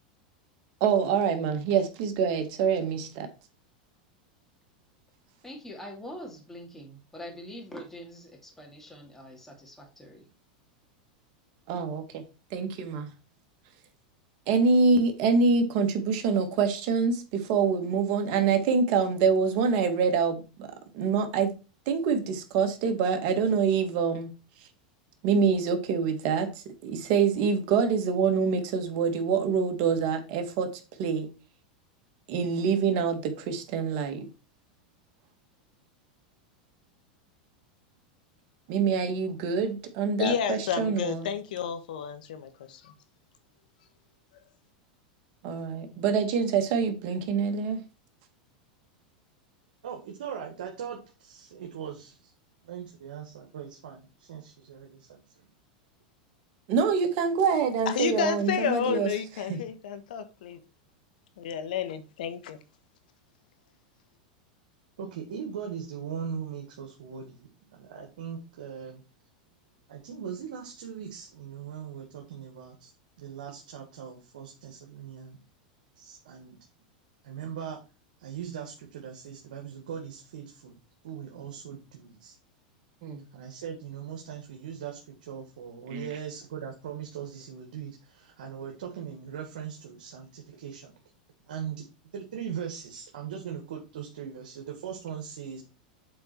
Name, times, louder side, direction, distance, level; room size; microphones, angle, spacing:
voice 1, 0.8-3.3 11.7-12.2 12.5-13.1 14.5-21.5 21.9-24.3 25.2-26.5 26.8-30.7 31.0-31.3 32.3-34.3 38.7-41.3 45.4-47.8 56.7-59.1 59.5-59.6 83.0-83.3 85.9-86.1, right 5 dB, 55° right, 1.8 m, -25 dB
voice 2, 5.4-10.3, equal, 5° left, 2.3 m, -44 dB
voice 3, 40.2-42.9 57.9-60.6 61.4-62.6, left 8 dB, 80° left, 1.2 m, -31 dB
voice 4, 49.8-52.3 52.6-55.2 65.0-69.0 69.9-72.9 73.2-75.4 76.0-76.6 77.2-77.8 78.2-80.8 81.0-82.3 83.3-90.9 91.5-91.9 92.1-95.6, right 8 dB, 80° right, 1.6 m, -40 dB
7.6 x 4.4 x 4.4 m
supercardioid pair, 125°, 5 cm